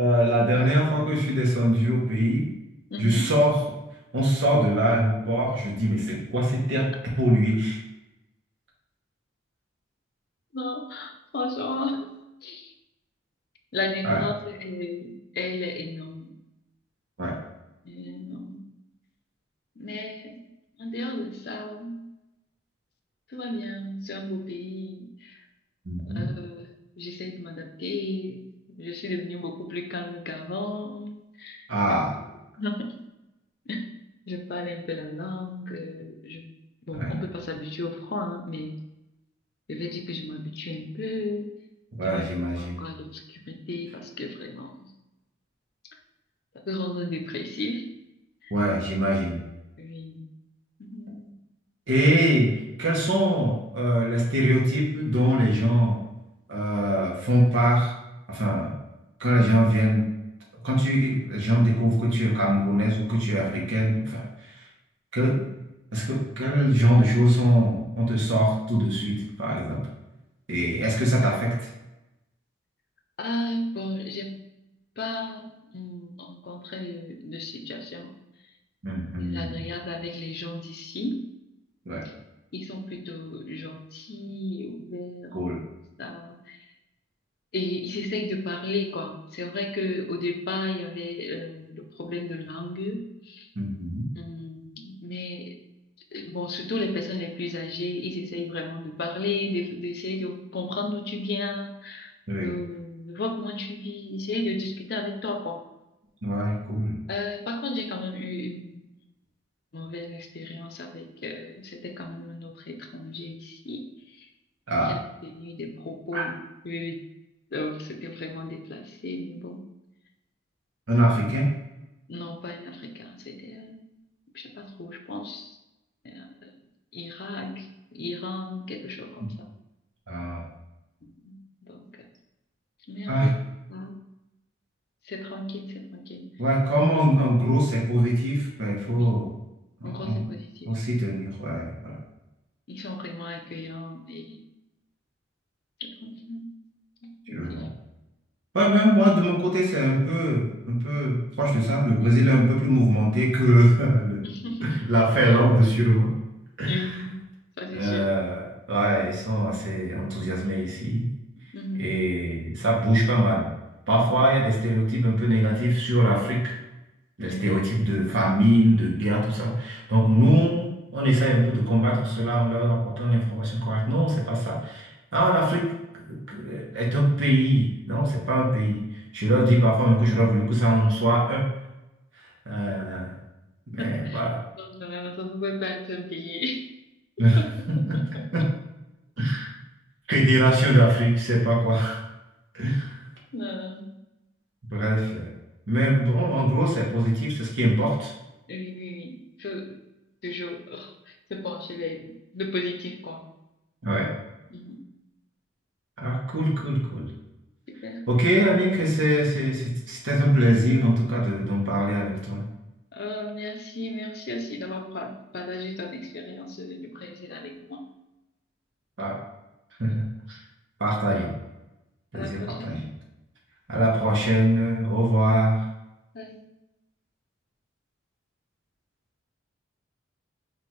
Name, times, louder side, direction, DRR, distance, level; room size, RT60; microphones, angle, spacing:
voice 1, 0.0-2.5 3.0-3.6 4.1-6.9 7.2-7.8 14.0-14.2 17.2-17.4 25.9-26.3 31.7-32.2 36.9-37.2 42.0-42.8 48.5-49.4 51.9-52.5 52.8-56.0 56.5-57.9 58.3-58.7 59.2-60.0 60.6-64.2 65.1-65.5 65.9-69.8 70.5-71.5 78.8-79.6 81.9-82.0 85.3-85.6 93.6-94.0 102.3-102.5 106.2-107.0 114.7-115.0 116.1-116.2 120.9-121.5 130.1-130.4 133.1-133.3 136.4-139.3 139.8-140.2 140.7-142.0 147.3-147.7 148.5-154.3 154.6-156.1 156.6-156.9 157.7-161.1 161.8-163.5 163.9-166.6 167.2-178.8 179.1-181.5 182.5-183.1 183.7-184.4 187.2-187.4 187.7-188.0 188.3-188.5 189.2-189.5 190.1-192.0 192.5-193.0 194.7-195.3 195.7-198.1 203.8-204.1 206.0-207.1 208.1-212.4 219.0-219.2 219.8-220.4 220.8-221.3 222.1-222.9 223.7-225.6, right 1 dB, 80° right, -3 dB, 1.0 m, -22 dB
voice 2, 2.9-3.3 10.5-12.1 12.4-12.7 13.7-16.3 17.8-18.6 19.8-20.4 20.8-22.1 23.3-25.4 26.1-26.7 27.0-32.0 32.6-32.9 33.7-33.8 34.3-36.5 36.9-38.7 39.7-41.5 42.0-42.3 42.6-44.9 46.7-47.9 48.4-48.5 49.8-50.2 50.8-51.3 73.2-74.4 75.0-78.1 79.2-81.3 82.5-85.3 86.0-86.6 87.5-93.5 94.2-95.5 96.1-102.1 102.4-105.6 107.1-108.8 109.7-113.9 114.2-114.3 114.9-116.4 116.6-117.0 117.5-119.6 122.1-123.9 124.3-125.6 126.0-126.6 126.9-129.5 131.2-131.9 132.9-133.4 133.7-134.0 135.1-136.3 138.9-139.2 139.8-140.7 142.7-144.4 145.8-146.5 147.0-147.7 154.2-154.7 156.6-157.2 157.6-158.1 161.5-161.9 167.2-167.5 183.8-184.2 184.6-186.6 187.4-187.5 187.8-188.3 193.3-193.9 198.5-199.8 200.2-203.3 204.5-204.8 206.5-206.6 207.7-208.1 212.9-217.9 222.1-222.7 226.1-226.4, left 2 dB, 55° left, 5 dB, 0.5 m, -34 dB
6.1 x 2.5 x 3.0 m, 0.93 s
head